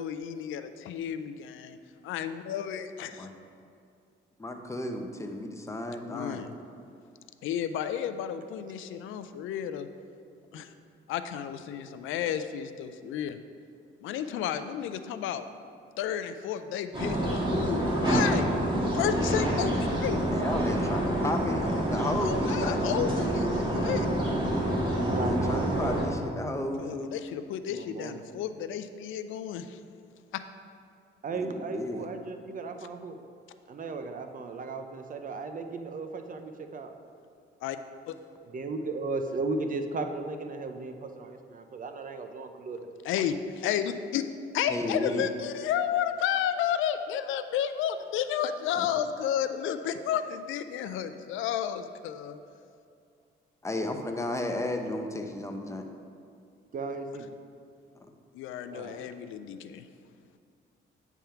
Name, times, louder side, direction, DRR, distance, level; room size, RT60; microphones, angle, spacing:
voice 1, 0.0-1.8 2.0-3.3 6.1-6.5 7.4-9.9 10.5-10.7 11.1-13.4 14.0-15.5 16.0-18.6 18.9-20.2 22.2-24.1 26.8-29.8 30.3-30.4 37.6-37.8 38.1-38.2 43.1-44.2 44.5-52.4 58.3-59.9, left 9 dB, 80° left, 10 dB, 0.4 m, -32 dB
voice 2, 4.4-6.4 20.1-22.8 25.1-27.0 31.3-32.1 44.7-45.3 48.8-48.9 53.6-55.9, left 1 dB, 15° left, 4 dB, 0.8 m, -33 dB
voice 3, 11.5-12.0 25.1-26.1 27.7-28.2 31.2-33.2 33.7-36.9 38.5-42.9 56.7-57.3 58.7-59.0, right 3 dB, 45° right, 6 dB, 0.6 m, -36 dB
sound 1, 16.9-26.1, right 1 dB, 25° right, 1.8 m, -27 dB
9.0 x 3.6 x 5.7 m, 2.4 s
cardioid pair, 90°, 20 cm